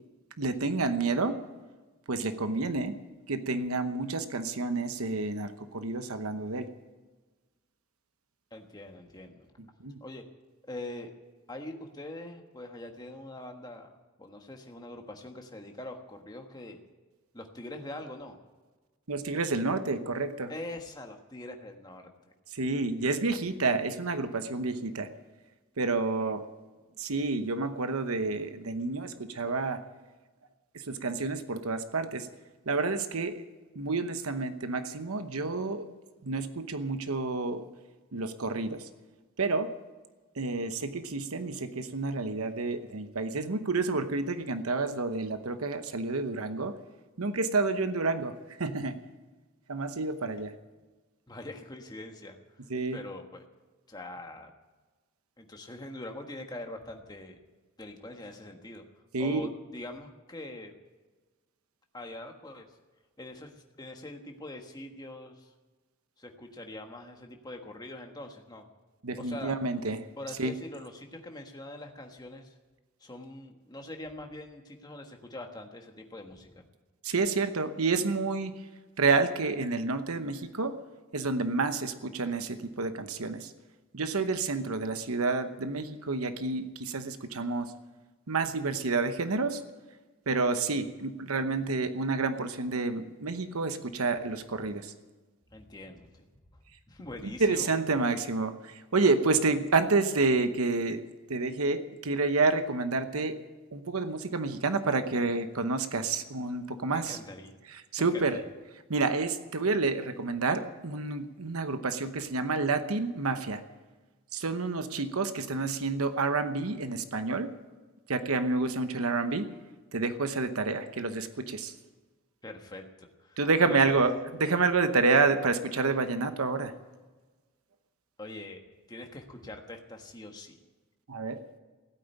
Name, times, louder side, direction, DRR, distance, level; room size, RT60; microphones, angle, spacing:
voice 1, 0.4-1.4 2.1-2.9 3.3-6.7 9.8-10.0 19.1-20.5 22.5-25.1 25.8-26.4 27.0-29.8 30.7-32.3 32.7-33.4 33.7-35.9 36.2-37.7 38.1-38.9 39.4-39.7 40.4-46.7 47.2-48.3 48.6-49.0 49.7-50.5 52.7-53.0 59.1-59.5 69.0-70.0 70.4-70.5 77.0-78.5 79.0-80.7 81.1-83.5 83.9-87.7 88.3-89.6 90.3-94.9 97.2-103.4 103.7-107.2 107.7-108.4 108.9-113.6 114.3-117.5 118.1-119.5 119.9-121.7 123.4-124.1 124.4-126.7 131.1-131.4, right 3 dB, 90° right, 9 dB, 1.0 m, -29 dB
voice 2, 8.5-9.5 10.0-10.2 10.7-11.1 11.5-16.8 17.3-18.4 20.5-22.1 51.3-52.4 52.9-53.4 53.9-54.5 55.4-57.4 57.8-58.8 59.2-60.7 61.9-62.7 63.2-65.5 66.2-68.7 69.2-69.6 70.2-72.5 73.0-76.6 95.5-96.1 96.9-97.7 106.9-107.6 108.0-108.4 122.4-122.8 123.2-123.4 123.7-124.0 128.2-128.6 128.9-130.6, left 1 dB, 20° left, 3 dB, 1.4 m, -43 dB
16.0 x 8.9 x 9.1 m, 1.3 s
head